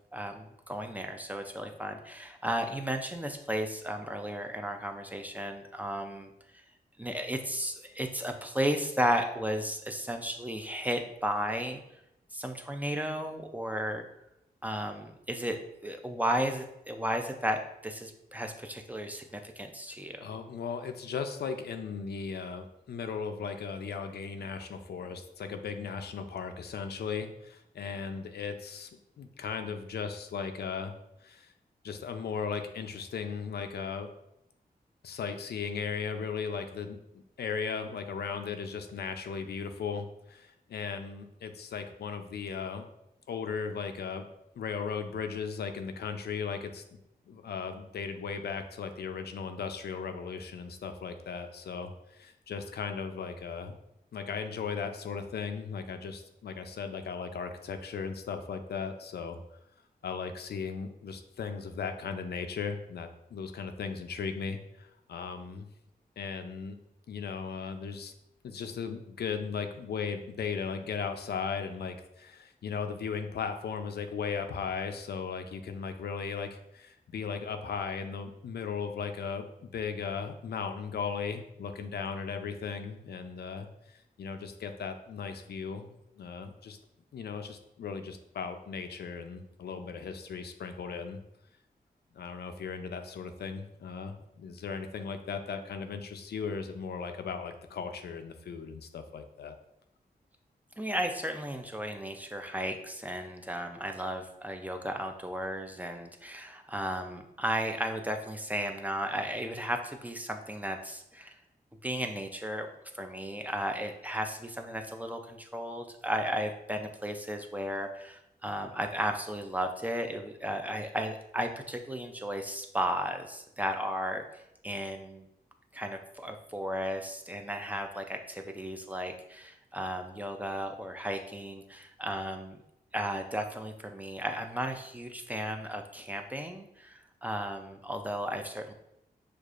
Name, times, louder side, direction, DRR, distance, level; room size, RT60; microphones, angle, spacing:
voice 1, 0.1-6.6 7.0-11.8 12.3-14.0 14.6-15.6 15.8-20.3 100.8-111.4 111.8-112.7 112.9-124.2 124.6-125.3 125.7-132.6 132.9-138.7, equal, 10° right, 4 dB, 0.3 m, -34 dB
voice 2, 20.2-30.9 31.2-31.5 31.8-34.1 35.0-42.9 43.3-44.3 44.6-46.8 47.3-53.7 54.1-59.4 60.0-65.7 66.2-66.8 67.1-68.1 68.4-85.9 86.2-86.8 87.1-91.2 92.1-99.6, left 6 dB, 85° left, 7 dB, 0.4 m, -37 dB
6.3 x 2.4 x 2.4 m, 0.82 s
wide cardioid pair, 140°, 16 cm